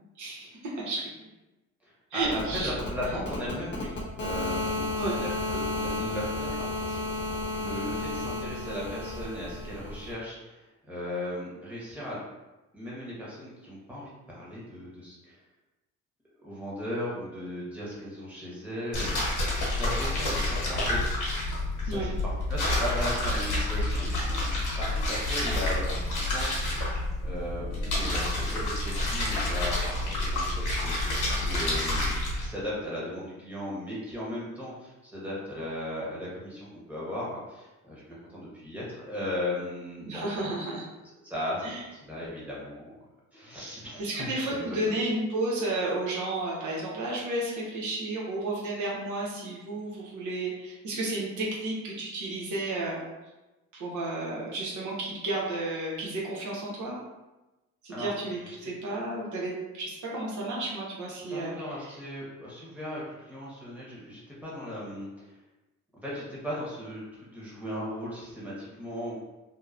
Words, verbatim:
Ah, après j'attends la vente en elle-même, oui. Heu, pourquoi dire qu'on y va venir par principe? Le le fait de s'intéresser à la personne et à ce qu'elle recherche, hem, réussir à même les personnes qui ont pas envie de parler de de ce aux vendeurs ou de dire ce qu'elles ont chez elles, heu, s'intéresser à sans parler. Ça, je Ouais. pars là, c'est pas mal dans la négociation. Par contre, après, il y a il y a beaucoup de ventes, heu, où, heu, c'est très déceptif, où il va avoir forcément quelque chose qui, hem, qui s'adapte à la demande du client, mais qui en même temps s'adapte à la à la commission qu'on peut avoir. Heu, je suis bien content de plus y être. Hem, bon, ça ça ça fait partie de là évidemment, heu et puis Est-ce que des fois ça vous devrait donnez une pause, heu, aux gens, heu, par exemple: «Ah, je vous laisse réfléchir» ou «Revenez vers moi si vous, vous voulez» est-ce que c'est une technique que tu utilisais, heu, pour, heu, justement qu'ils gardent, heu, qu'ils aient confiance en toi? C'est-à-dire alors, tu les je sais poussais pas ou tu avais je sais pas comment ça marche moi, tu vois? Si, Non, heu non, assez assez ouvert avec le client, assez honnête. J'ai j'étais pas dans la, mmh, en fait, j'étais pas dans ce truc de jouer un rôle systématiquement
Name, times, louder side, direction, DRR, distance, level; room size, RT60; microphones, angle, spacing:
voice 1, 0.8-1.3 2.1-2.7 5.0-5.2 21.9-22.1 40.1-40.8 41.6-41.8 44.0-53.0 53.7-57.0 57.8-61.5, right 2 dB, 75° right, -5 dB, 0.9 m, -32 dB
voice 2, 1.8-7.1 7.6-12.2 12.7-15.4 16.4-19.3 19.7-21.3 21.8-40.6 41.0-42.9 43.3-45.0 57.9-58.1 58.4-58.5 61.3-65.3 66.0-69.1, left 1 dB, 5° right, -7 dB, 1.1 m, -37 dB
sound 1, 2.2-10.1, left 2 dB, 40° left, 0.7 m, -33 dB
sound 2, 18.9-32.5, left 1 dB, 80° left, 0.9 m, -29 dB
2.8 x 2.1 x 2.4 m, 1.1 s
cardioid pair, 90°, 30 cm